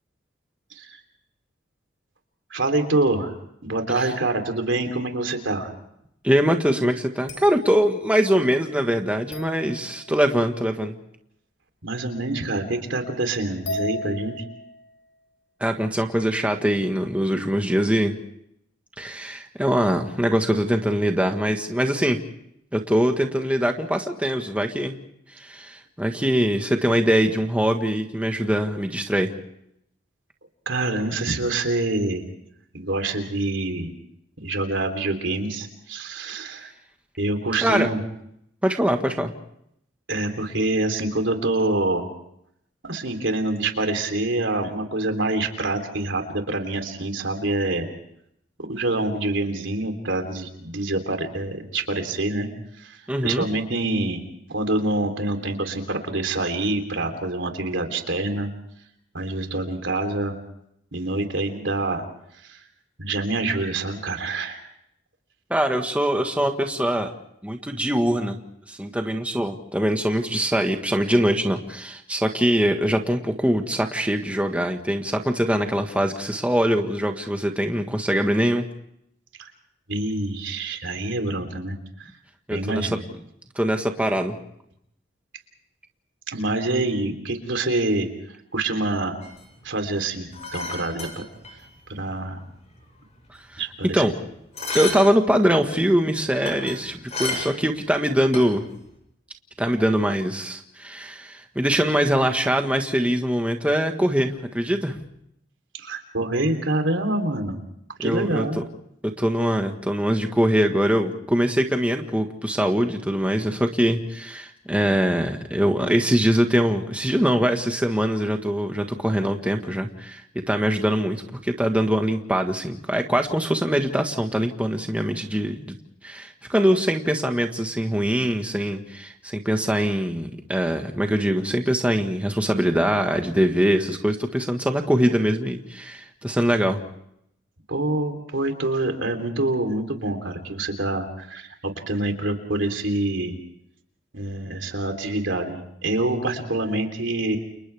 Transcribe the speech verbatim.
Fala, Heitor. Boa tarde, cara. Tudo bem? Como é que você tá? E aí, Matheus, como é que você tá? Cara, eu tô mais ou menos, na verdade, mas tô levando, tô levando. Mais ou menos, cara. O que é que tá acontecendo? Diz aí pra gente. Ah, aconteceu uma coisa chata aí no- nos últimos dias e é uma- um negócio que eu tô tentando lidar, mas, mas assim, eu tô tentando lidar com passatempos. Vai que, vai que você tem uma ideia aí de um hobby aí que me ajuda a me distrair. Cara, não sei se você gosta de jogar videogames. Eu costumo, Cara, pode falar, pode falar. é porque assim, quando eu tô assim, querendo desaparecer, a- uma coisa mais prática e rápida pra mim, assim, sabe, é jogar um videogamezinho pra des desapare- é, desaparecer, né? Uhum. Principalmente em- quando eu não tenho tempo assim para poder sair, para fazer uma atividade externa. Às vezes estou ali em casa de noite, aí dá, já me ajuda, sabe, cara? Cara, eu sou, eu sou uma pessoa muito diurna, assim, também não sou, também não sou muito de sair, principalmente de noite, não. Só que eu já tô um pouco de saco cheio de jogar, entende? Sabe quando você tá naquela fase que você só olha os jogos que você tem e não consegue abrir nenhum? Vixe, aí é bronca, né? Eu Eu tô nessa, imagino. tô nessa parada. Mas e aí, o que que você costuma fazer assim, então, para para parecer? Então, eu tava no padrão, filme, série, esse tipo de coisa, só que o que tá me dando, que tá me dando mais, me deixando mais relaxado, mais feliz no momento é correr, acredita? Correr, caramba, mano. Que Eu, eu legal. tô, eu tô numa, tô numa de correr agora. Eu comecei caminhando por, por saúde e tudo mais, né? Só que é, eu, esses dias eu tenho, esses dias não, vai, essas semanas eu já tô, já tô correndo há um tempo já. E tá me ajudando muito porque tá dando uma limpada, assim. É quase como se fosse uma meditação, tá limpando, assim, minha mente de, de- ficando sem pensamentos, assim, ruins, sem, sem pensar em, é, como é que eu digo? Sem pensar em responsabilidade, dever, essas coisas. Tô pensando só na corrida mesmo e tá sendo legal. Pô, pô, Heitor, é muito, muito bom, cara, que você tá optando aí por, por esse, eh, essa atividade. Eu, particularmente,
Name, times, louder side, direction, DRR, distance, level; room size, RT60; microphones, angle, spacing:
voice 1, 2.5-3.4 3.6-5.7 11.8-14.4 30.7-32.3 32.7-34.0 34.4-36.7 37.2-38.0 40.1-42.1 42.8-47.9 48.7-52.5 52.8-58.5 59.1-60.4 60.9-62.0 62.5-62.6 63.0-64.6 79.4-79.5 79.9-82.1 82.5-83.0 86.3-88.1 88.5-89.2 89.6-91.2 92.0-92.4 93.6-94.0 105.7-107.6 108.0-108.6 137.7-141.5 141.9-143.4 144.1-147.4, right 2 dB, 75° right, 5 dB, 3.5 m, -26 dB
voice 2, 6.2-10.9 15.6-18.1 19.0-22.2 22.7-24.9 25.3-29.3 37.6-37.9 38.6-39.3 53.1-53.4 65.5-67.1 67.4-68.4 68.7-78.6 82.5-82.9 83.5-84.4 93.3-93.6 93.9-94.1 94.7-98.6 99.6-104.9 108.0-108.4 109.0-120.2 120.5-125.8 126.0-136.8, equal, 5° right, 4 dB, 1.5 m, -23 dB
sound 1, 7.3-7.6 9.3-10.4 12.4-12.5 13.6-14.9, left 1 dB, 90° left, 4.0 m, -34 dB
sound 2, 89.2-91.9 92.1-92.2 92.6-94.1 94.5-95.2 95.5-97.8 98.1-98.8, left 2 dB, 35° left, 7.4 m, -32 dB
29.5 x 29.5 x 3.5 m, 0.75 s
head